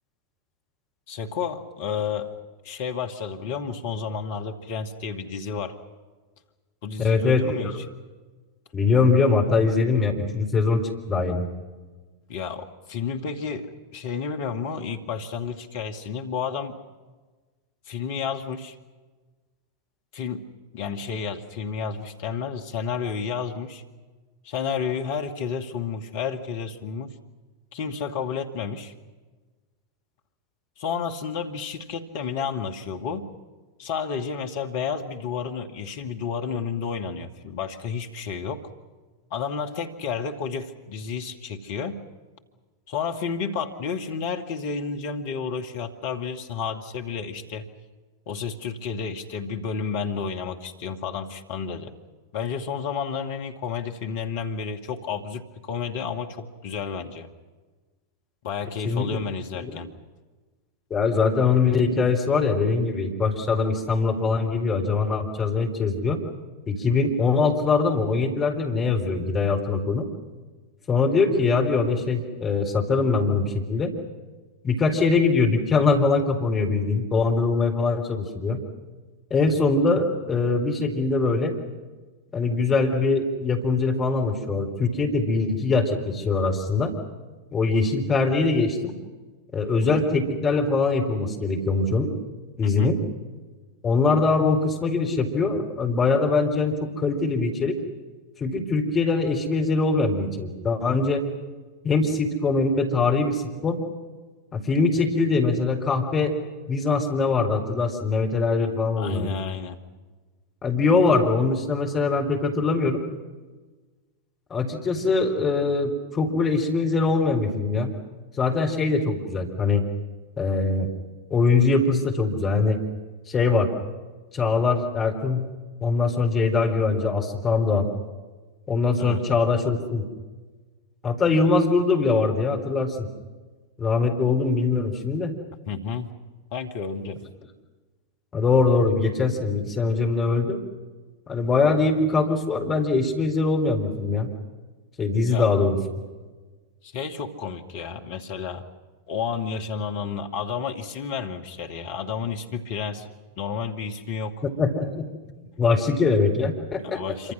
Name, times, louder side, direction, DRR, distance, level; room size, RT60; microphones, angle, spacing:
voice 1, 1.1-2.3 2.6-5.8 6.8-7.7 12.3-16.8 17.9-18.8 20.1-20.5 20.7-23.8 24.4-27.1 27.7-28.9 30.8-33.3 33.8-38.7 39.3-42.0 42.9-47.7 48.3-51.9 52.3-57.3 58.4-59.9 89.9-90.0 92.6-92.9 109.0-109.8 129.0-129.2 135.7-136.1 136.5-137.2 145.3-145.5 146.8-148.6 149.1-153.1 153.4-154.4 156.8-157.3, left 6 dB, 50° left, 5 dB, 2.1 m, -31 dB
voice 2, 7.0-7.7 8.7-10.8 11.1-11.5 58.8-59.0 59.6-59.8 60.9-66.2 66.7-70.0 70.9-73.9 74.6-78.6 79.3-81.5 82.3-86.9 87.5-88.9 89.5-92.1 92.6-93.0 93.8-97.8 98.4-101.2 101.8-103.8 104.5-106.3 106.7-109.3 110.6-113.0 114.5-117.9 118.4-119.8 120.4-120.9 121.3-122.8 123.3-123.7 124.3-125.4 125.8-127.9 128.7-130.0 131.0-133.1 133.8-135.3 138.3-140.6 141.3-144.3 145.0-145.8 154.4-155.1 155.4-157.0, left 4 dB, 20° left, 2 dB, 4.0 m, -22 dB
26.5 x 25.0 x 6.3 m, 1.3 s
figure-of-eight pair, 90°, 0 cm